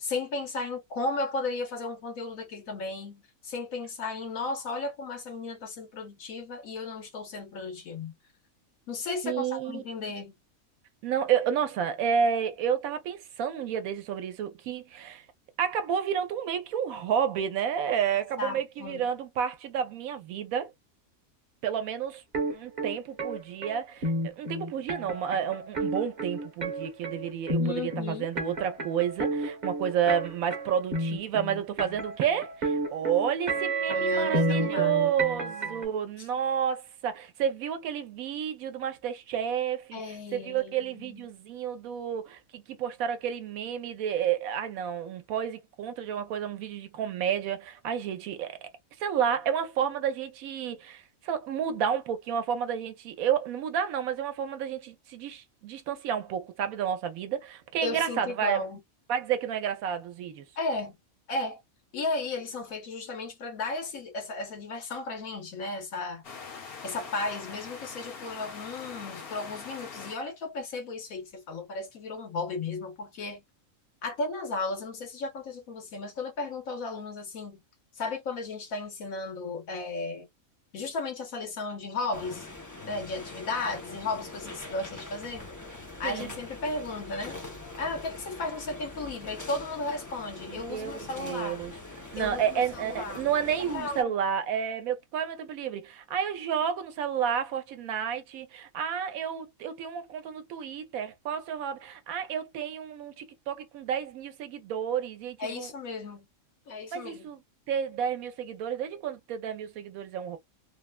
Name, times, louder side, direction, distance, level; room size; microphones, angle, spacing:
voice 1, 0.0-8.1 8.9-10.4 18.4-19.0 27.6-28.3 33.9-35.1 39.9-41.3 57.8-58.8 60.6-61.0 61.3-61.6 61.9-66.2 66.8-73.4 74.0-77.6 78.0-80.3 80.7-82.5 82.8-85.5 86.0-87.4 87.8-91.6 92.2-93.3 93.7-94.1 105.4-106.3 106.7-107.3, left 3 dB, 75° left, 1.3 m, -34 dB
voice 2, 9.2-9.8 11.0-15.2 15.6-20.7 21.6-22.2 22.5-48.7 49.0-58.6 59.1-60.4 86.0-86.3 90.5-91.7 92.1-105.7 106.9-107.4 107.7-110.4, right 8 dB, 90° right, 1.1 m, -30 dB
sound 1, 22.3-35.8, right 2 dB, 35° right, 0.9 m, -31 dB
Medium Rain, 66.2-70.1, left 5 dB, 50° left, 0.9 m, -43 dB
sound 2, 82.1-94.0, left 2 dB, 20° left, 0.6 m, -43 dB
3.0 x 2.1 x 2.2 m
omnidirectional pair, 1.5 m